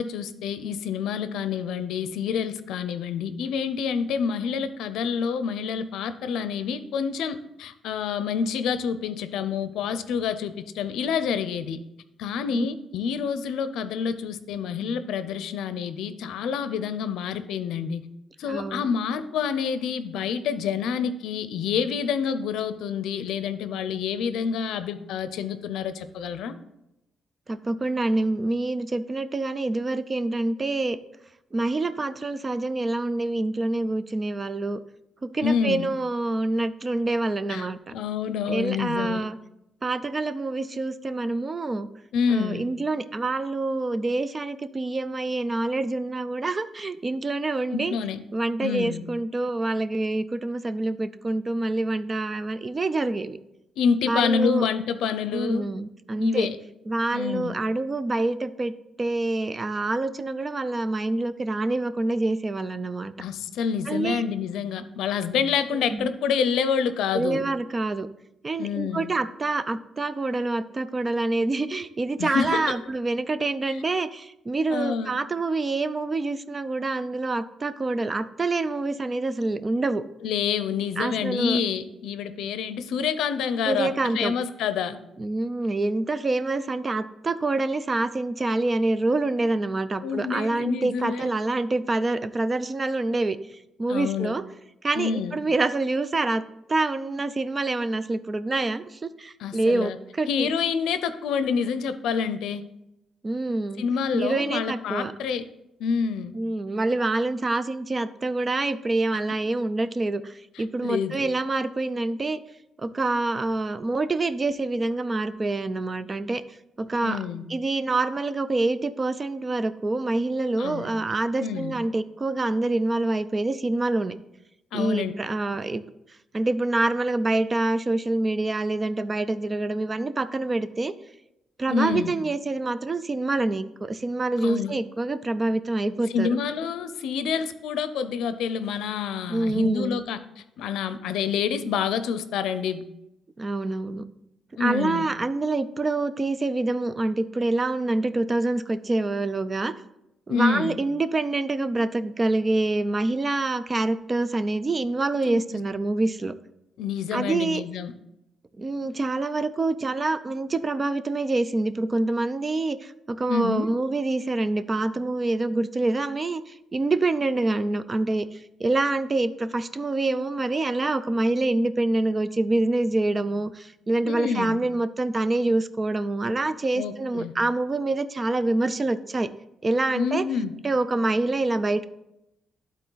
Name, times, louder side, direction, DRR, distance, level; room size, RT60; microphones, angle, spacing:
voice 1, 0.0-11.8 12.2-18.0 18.4-26.6 35.4-35.9 37.5-39.3 42.1-42.7 47.7-48.2 48.6-49.0 53.8-55.7 56.2-56.6 57.1-57.6 63.2-67.4 68.6-69.1 72.2-72.8 73.7-73.8 74.7-75.2 80.2-85.0 90.0-91.3 93.9-94.4 94.9-95.3 99.4-100.0 100.3-102.6 103.8-105.4 105.8-106.3 110.6-111.2 117.0-117.4 120.6-120.9 121.4-121.8 124.7-125.1 131.7-132.1 134.4-134.7 136.1-140.2 140.6-142.9 144.6-145.1 150.3-150.8 155.3-155.6 156.8-157.9 163.3-163.7 174.0-174.6 176.7-177.3 180.0-180.5, left 6 dB, 90° left, 12 dB, 0.5 m, -27 dB
voice 2, 18.4-18.9 27.5-31.0 31.5-34.8 35.2-37.9 38.5-39.4 39.8-41.9 42.3-47.9 48.3-53.4 54.1-54.7 55.3-56.5 56.9-58.7 59.0-63.1 63.9-64.2 65.9-66.1 67.1-68.1 68.4-80.0 81.0-81.6 83.7-84.3 85.2-93.4 93.8-94.4 94.8-96.4 96.7-100.5 103.2-103.8 104.1-105.1 106.3-112.4 112.8-116.4 116.8-117.2 117.5-124.1 124.7-125.8 126.3-130.9 131.6-136.3 139.3-140.0 143.4-144.1 144.6-149.7 150.3-156.3 157.1-157.6 158.6-179.3 179.6-180.2 180.6-181.8, right 2 dB, 20° right, 13 dB, 0.4 m, -26 dB
11.5 x 4.2 x 3.9 m, 0.87 s
cardioid pair, 155°, 0 cm